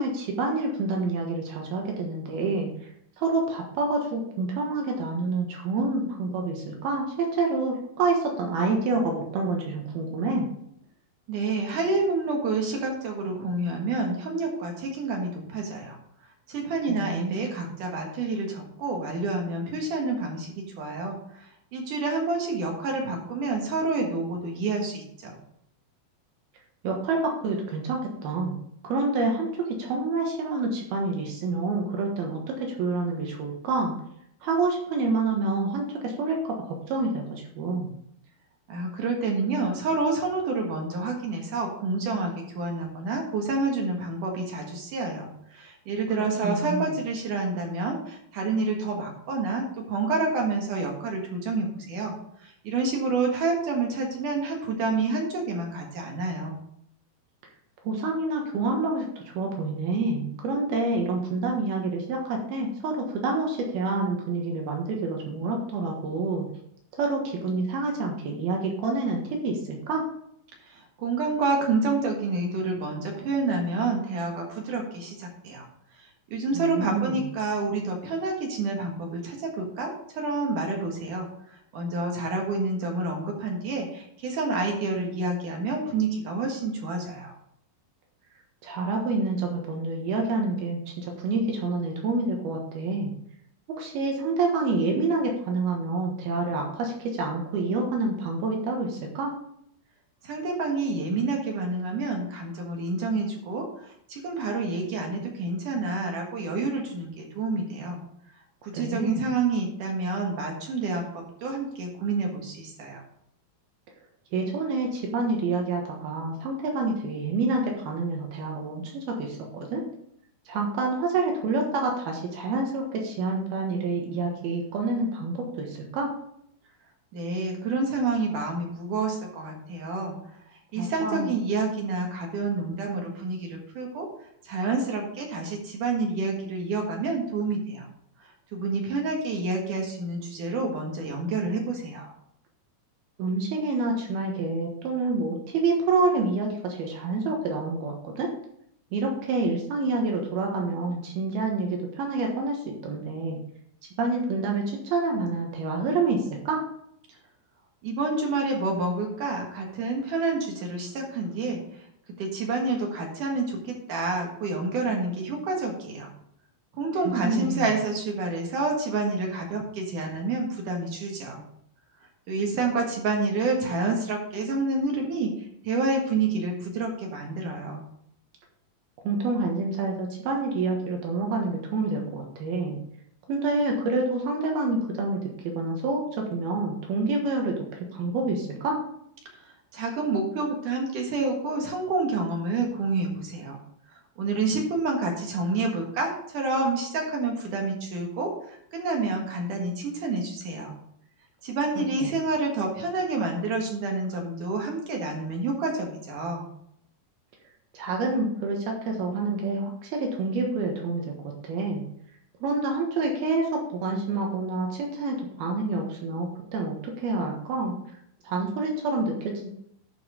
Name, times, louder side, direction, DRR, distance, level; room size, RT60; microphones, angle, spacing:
voice 1, 0.0-2.9 3.2-10.5 16.9-17.7 26.8-28.6 28.8-33.9 34.4-37.9 46.4-46.9 57.8-66.5 67.0-70.1 76.5-77.3 88.6-93.1 93.7-99.3 108.7-109.3 114.3-119.8 120.5-126.1 130.8-131.3 143.2-148.3 148.9-153.4 154.0-156.6 167.0-167.7 179.0-182.8 183.3-185.3 185.5-187.6 187.9-188.8 201.8-202.1 207.7-211.9 212.4-217.7 218.2-219.5, right 3 dB, 75° right, 1 dB, 3.2 m, -28 dB
voice 2, 11.3-16.0 16.5-25.4 38.7-52.1 52.4-56.6 70.7-75.6 76.0-87.3 100.2-108.0 108.6-113.0 127.1-130.2 130.7-134.1 134.4-137.9 138.5-142.1 157.8-161.6 162.2-166.1 166.8-171.4 172.3-175.3 175.6-177.8 189.7-193.6 194.2-200.8 201.4-206.4, right 3 dB, 60° right, 1 dB, 3.0 m, -28 dB
11.5 x 5.5 x 5.0 m, 0.71 s
omnidirectional pair, 4.5 m